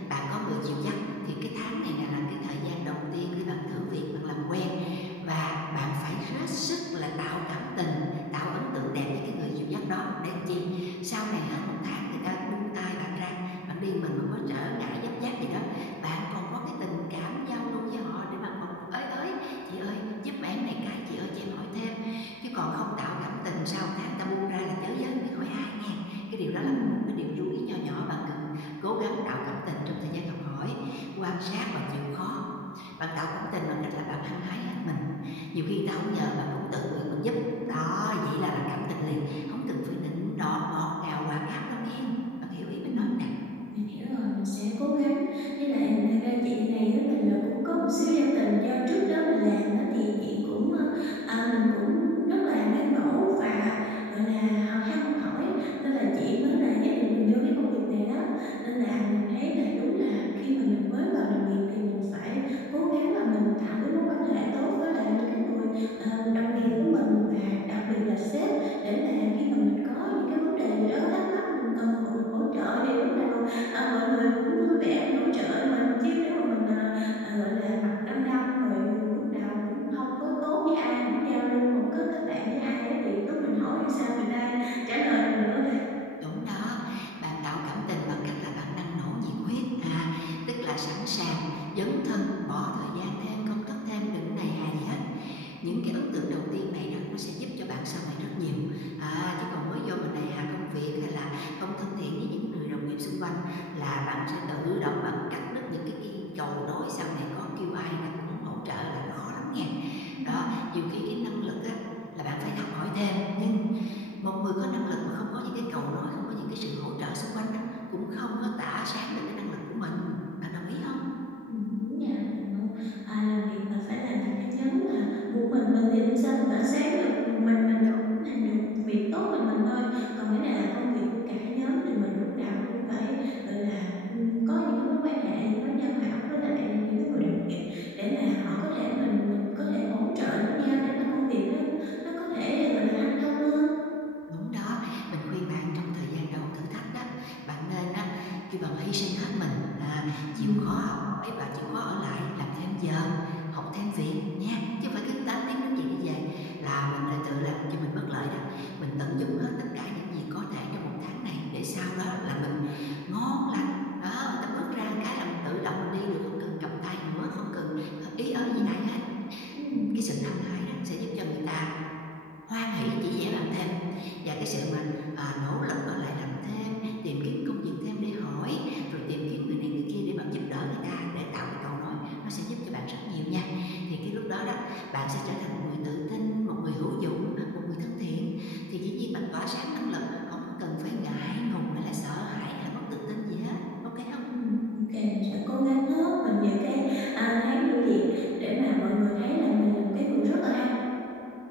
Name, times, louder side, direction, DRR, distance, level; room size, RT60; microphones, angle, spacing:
voice 1, 0.0-32.4 32.7-37.3 37.7-42.2 42.4-43.3 58.8-59.4 66.5-66.8 86.2-111.8 112.1-121.1 127.8-128.0 137.1-137.4 144.3-169.0 169.3-169.6 169.9-171.9 172.5-193.6 194.0-194.2, left 1 dB, 55° left, -1 dB, 0.7 m, -32 dB
voice 2, 26.6-27.0 42.8-43.1 43.7-85.8 95.7-95.8 110.1-110.5 121.5-143.7 150.3-150.7 159.1-159.2 168.3-168.8 169.5-170.0 194.3-200.7, left 1 dB, ahead, -12 dB, 1.4 m, -27 dB
5.3 x 3.5 x 5.3 m, 2.8 s
head